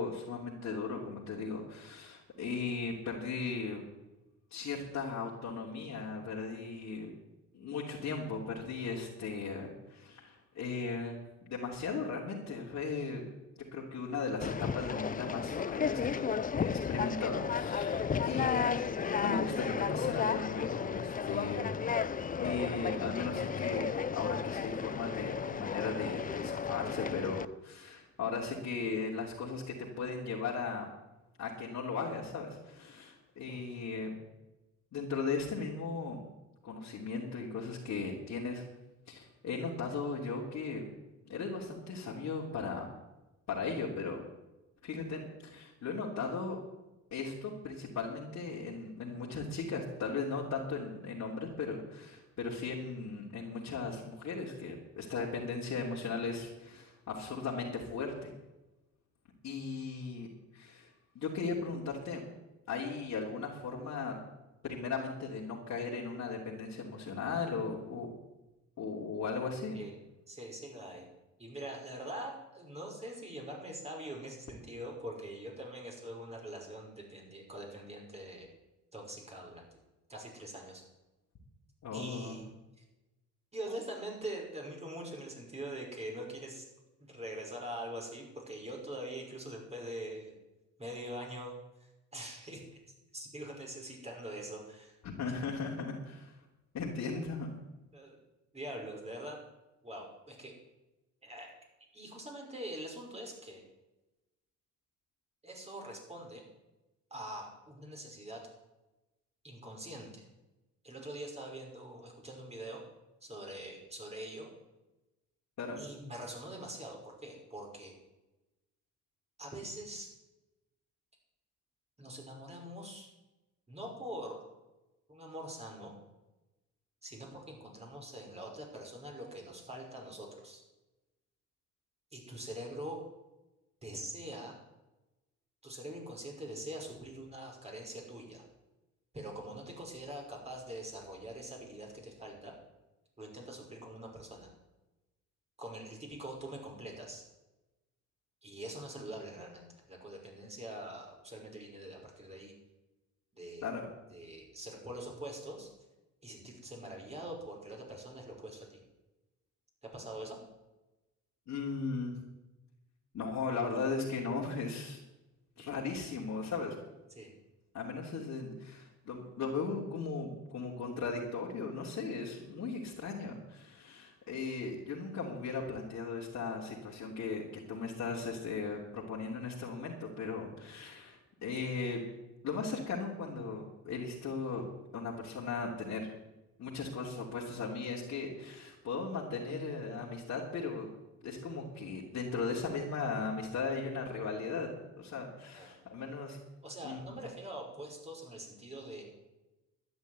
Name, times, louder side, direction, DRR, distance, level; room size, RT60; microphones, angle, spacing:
voice 1, 0.0-3.8 4.5-7.1 7.5-13.2 13.6-16.2 16.6-21.7 22.4-23.8 24.1-30.9 31.4-34.1 34.9-36.2 36.6-38.6 39.1-40.8 41.3-42.9 43.5-44.2 44.8-46.6 47.1-58.3 59.4-60.3 60.5-60.9 61.1-62.2 62.7-64.1 64.6-68.1 68.8-69.8 81.8-82.4 95.0-96.3 96.7-97.5 115.6-115.8 153.6-153.9 161.5-162.2 163.1-165.0 165.6-166.7 167.7-177.4 177.7-182.0 182.4-184.6 184.9-186.1 186.6-190.9 191.2-194.7 195.0-196.4 196.8-197.2, left 4 dB, 65° left, -5 dB, 3.2 m, -37 dB
Conversation, 14.4-27.5, left 6 dB, 30° left, 0.5 m, -33 dB
voice 2, 70.3-71.1 71.4-78.5 78.9-79.7 80.1-80.8 81.9-82.4 82.8-82.9 83.5-86.6 87.0-90.4 90.8-91.5 91.8-92.6 93.1-95.0 97.0-97.2 97.9-98.2 98.5-99.4 99.8-100.5 101.2-101.5 101.9-103.6 105.4-106.4 107.1-108.4 109.4-110.2 110.8-112.8 113.2-114.5 115.8-117.9 119.4-120.1 122.0-123.1 123.7-124.4 125.1-126.0 127.0-130.6 132.1-133.0 133.8-134.6 135.6-138.4 139.1-142.5 143.2-144.5 145.6-147.2 148.4-152.5 153.3-153.6 154.1-155.7 156.2-158.8 159.8-160.4 167.2-167.3 195.5-195.7 196.6-199.0, right 1 dB, 20° right, 0 dB, 5.9 m, -44 dB
12.5 x 10.0 x 9.5 m, 1.0 s
cardioid pair, 90°, 30 cm